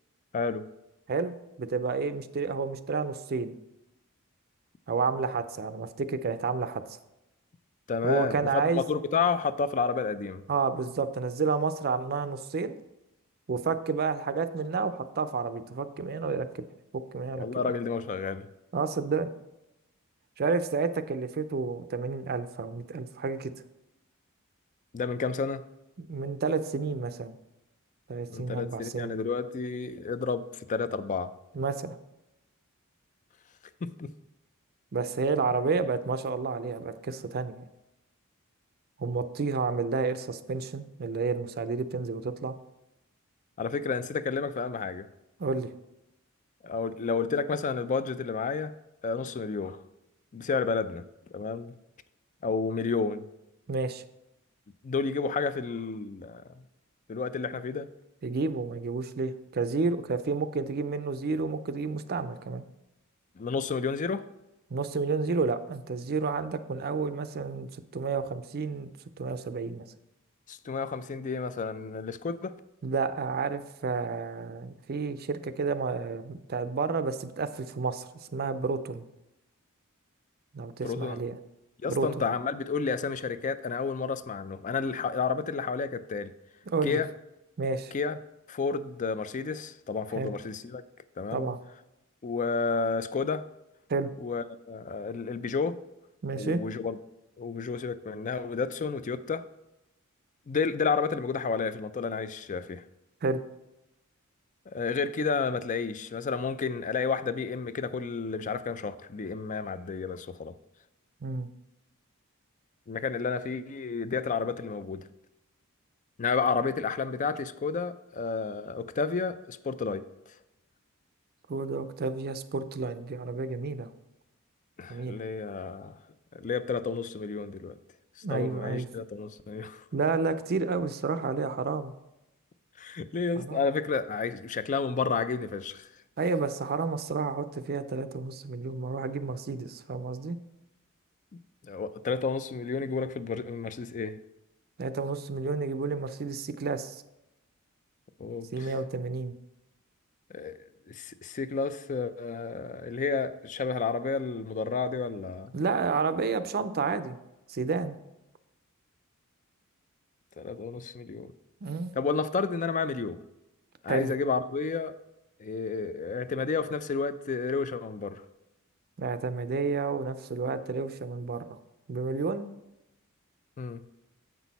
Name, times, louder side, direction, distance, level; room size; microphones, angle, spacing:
voice 1, 1.1-3.5 4.9-6.8 8.0-8.8 10.5-12.8 13.5-16.6 17.1-17.4 18.7-19.3 20.4-23.5 26.0-27.4 28.1-29.2 31.5-32.0 34.9-37.6 39.0-42.5 45.4-45.7 53.7-54.0 58.2-62.6 64.7-67.7 67.9-68.9 69.2-69.9 72.8-79.0 80.5-81.4 81.9-82.2 86.7-87.0 87.6-87.9 90.1-90.3 91.3-91.6 93.9-94.1 96.2-96.6 103.2-103.4 111.2-111.5 121.5-123.9 124.9-125.2 128.2-128.9 129.9-131.9 133.3-133.6 136.2-140.4 144.8-147.0 148.5-149.3 155.5-157.2 157.5-158.0 161.6-161.9 163.9-164.1 169.0-171.6 171.9-172.5, right 4 dB, 45° right, 0.5 m, -30 dB
voice 2, 7.9-10.4 17.4-18.5 24.9-25.6 28.3-31.3 33.8-34.1 43.6-45.1 46.6-48.7 49.0-49.8 50.3-51.0 51.3-51.8 52.4-53.2 54.8-56.6 57.1-57.9 63.4-64.3 70.5-72.6 80.8-81.2 81.8-86.3 86.8-87.1 87.9-88.2 88.5-90.8 91.2-91.5 92.2-93.4 94.2-95.8 96.3-97.0 97.4-99.5 100.5-102.8 104.7-110.5 112.9-115.1 116.2-120.1 124.8-126.0 126.3-127.8 128.2-129.8 132.8-135.9 141.3-144.2 148.2-148.7 150.3-150.6 150.9-155.5 160.4-161.3 161.9-163.2 163.8-164.9 165.4-168.2 173.6-173.8, left 5 dB, 35° left, 0.4 m, -31 dB
8.0 x 6.1 x 4.1 m
head